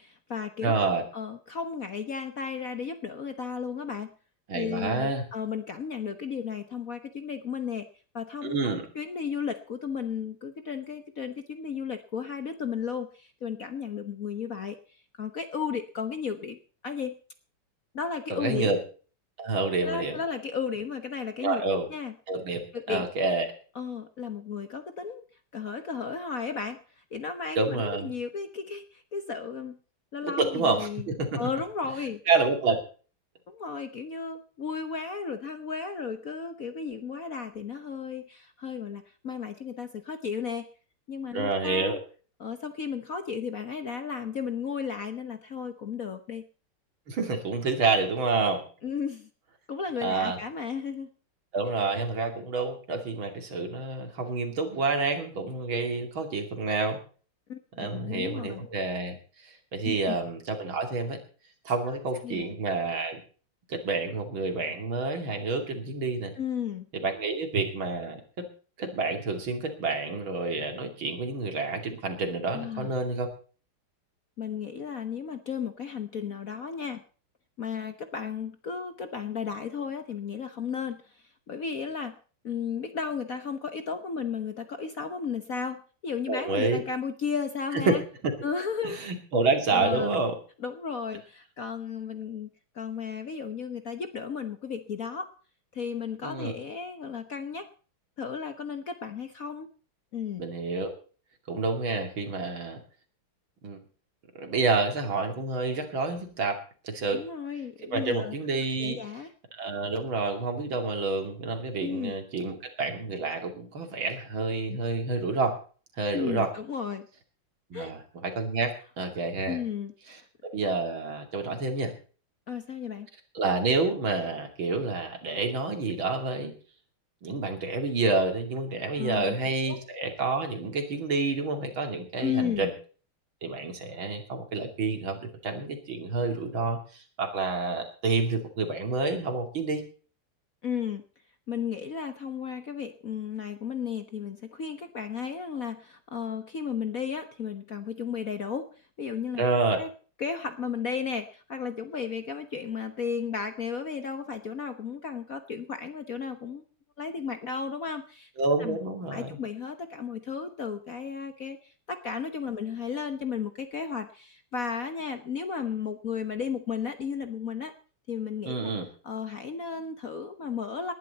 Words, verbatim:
và, kiểu, Rồi, ờ, không ngại dang tay ra để giúp đỡ người ta luôn á bạn. hay Thì, quá! ờ, mình cảm nhận được cái điều này thông qua cái chuyến đi của mình nè, và thông qua Ừm, cái chuyến đi du lịch của tụi mình, cứ cái trên cái cái trên cái chuyến đi du lịch của hai đứa tụi mình luôn, thì mình cảm nhận được một người như vậy. Còn cái ưu điểm còn cái nhược điểm á gì? Đó là cái còn ưu cái điểm, nhược ờ, ưu điểm, ưu đó điểm. đó là cái ưu điểm và cái này là cái Rồi, nhược điểm ưu, nha. nhược điểm, Nhược điểm, ô kê, ờ, là một người có cái tính cà hởi, cà hởi hoài á bạn, thì nó mang cho đúng mình rất là rồi, nhiều cái cái cái cái sự, ừm, lâu bất lâu lực, đúng hông? thì ờ, đúng rồi, Khá là bất lực. đúng rồi, kiểu như, vui quá rồi thân quá rồi cứ, kiểu, cái gì cũng quá đà thì nó hơi hơi, gọi là, mang lại cho người ta sự khó chịu nè. Nhưng mà hông Rồi, hiểu. sao, ờ, sau khi mình khó chịu thì bạn ấy đã làm cho mình nguôi lại nên là thôi cũng được đi. Cũng thứ tha được, đúng hông? Ừm, cũng là người lạ À, cả mà. đúng rồi, nhưng thật ra cũng đúng, đôi khi mà cái sự nó không nghiêm túc quá đáng cũng gây khó chịu phần nào. Ờ, mình Ừm, hiểu, đúng mình hiểu rồi. vấn đề. Vậy thì, ờ, cho mình hỏi thêm với, thông qua cái câu Sao bạn? chuyện mà kết bạn một người bạn mới hài hước trên chuyến đi nè, Ừm. thì bạn nghĩ cái việc mà kết kết bạn, thường xuyên kết bạn rồi, à, nói chuyện với những người lạ trên một hành trình nào đó là có À, nên hay không? mình nghĩ là nếu mà trên một cái hành trình nào đó nha, mà các bạn cứ kết bạn đại đại thôi á, thì mình nghĩ là không nên. Bởi vì á là, ừm, biết đâu người ta không có ý tốt với mình mà người ta có ý xấu với mình thì sao? Ví dụ như bán Đồng mình ý, sang Campuchia sao ha? ồ, đáng sợ, đúng Ờ, hông? đúng rồi. Còn mình còn mà ví dụ như người ta giúp đỡ mình một cái việc gì đó, thì mình có Ừm, thể, gọi là, cân nhắc thử là có nên kết bạn hay không. Ừm, mình hiểu, cũng đúng nha, khi mà ừm, bây giờ cái xã hội nó cũng hơi rắc rối, phức tạp thực đúng sự, rồi, khi mà bây trên một giờ chuyến thật giả đi giả. ờ, đúng rồi, cũng hông biết đâu mà lường, cho nên cái việc, Ừm, ờ, chuyện mà kết bạn với người lạ cũng có vẻ là hơi hơi hơi rủi ro, hơi rủi ừm, ro, đúng rồi. rồi, phải cân nhắc, ô kê ha. Ừm, Vậy bây giờ à, cho mình hỏi thêm nha, ờ, sao vậy bạn? là nếu mà, kiểu là, để nói gì đó với những bạn trẻ bây giờ đi, những bạn trẻ bây Ờ, giờ hay sẽ có những cái chuyến đi, đúng hông? Hay có những cái hành ừm, trình, thì bạn sẽ có một cái lời khuyên nào hông để mà tránh cái chuyện hơi rủi ro, hoặc là tìm được một người bạn mới thông qua một chuyến đi? ừm, mình nghĩ là thông qua cái việc, ừm, này của mình nè, thì mình sẽ khuyên các bạn ấy rằng là, ờ, khi mà mình đi á, thì mình cần phải chuẩn bị đầy đủ. Ví dụ như là Rồi, cái kế hoạch mà mình đi nè, hoặc là chuẩn bị về cái mấy chuyện mà tiền bạc nè, bởi vì đâu có phải chỗ nào cũng cần có chuyển khoản và chỗ nào cũng lấy tiền mặt đâu, đúng hông? Là đúng, mình đúng, đúng phải rồi, chuẩn bị hết tất cả mọi thứ từ cái, a, cái tất cả nói chung là mình hãy lên cho mình một cái kế hoạch. Và á nha, nếu mà một người mà đi một mình á, đi du lịch một mình á, thì mình nghĩ ừm, là, ừm, ờ, hãy nên thử mà mở lòng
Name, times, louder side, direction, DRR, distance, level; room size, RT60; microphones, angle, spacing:
voice 1, 0.0-0.7 1.1-4.1 4.5-7.9 8.1-16.6 16.8-17.2 17.9-18.7 19.8-21.6 21.9-22.1 22.7-23.0 23.7-25.2 25.5-26.8 27.1-29.8 30.1-31.1 31.4-32.2 33.5-40.7 41.1-42.0 42.4-46.4 48.8-49.3 49.7-51.1 57.5-58.7 59.8-60.2 62.2-62.5 66.4-66.9 72.5-72.9 74.4-77.0 77.6-82.2 82.4-88.0 88.4-89.0 89.7-90.2 90.6-92.5 92.7-95.3 95.7-97.7 98.2-99.7 100.1-100.4 107.1-108.3 108.8-109.3 111.8-112.2 114.7-114.8 116.1-117.1 117.7-117.9 119.5-120.2 122.5-123.1 129.0-129.3 129.6-129.8 132.2-132.7 140.6-141.0 141.5-148.7 149.0-149.4 149.7-149.9 150.2-156.6 157.0-158.3 158.6-158.8 159.1-167.7 168.1-168.7 169.0-170.9, left 6 dB, 45° left, 8 dB, 1.3 m, -34 dB
voice 2, 0.6-1.0 4.5-5.3 8.4-8.9 18.3-18.8 19.4-20.2 21.4-21.9 22.3-23.5 27.5-28.1 30.2-31.4 32.3-32.8 41.3-42.0 47.1-48.6 50.0-50.4 51.5-57.0 57.8-59.2 59.4-61.2 61.6-63.2 63.7-66.3 66.9-68.5 68.8-73.3 86.3-86.8 87.7-87.9 88.8-90.3 96.2-96.6 100.4-100.9 101.5-102.8 103.6-103.8 104.3-107.2 107.9-109.0 109.5-115.6 116.0-116.5 117.7-119.6 120.4-121.9 123.3-126.5 127.2-132.7 133.4-139.8 149.4-149.8 158.4-159.4 168.5-168.8, right 3 dB, 65° right, 5 dB, 3.4 m, -28 dB
19.5 x 11.5 x 4.2 m, 0.39 s
omnidirectional pair, 2.4 m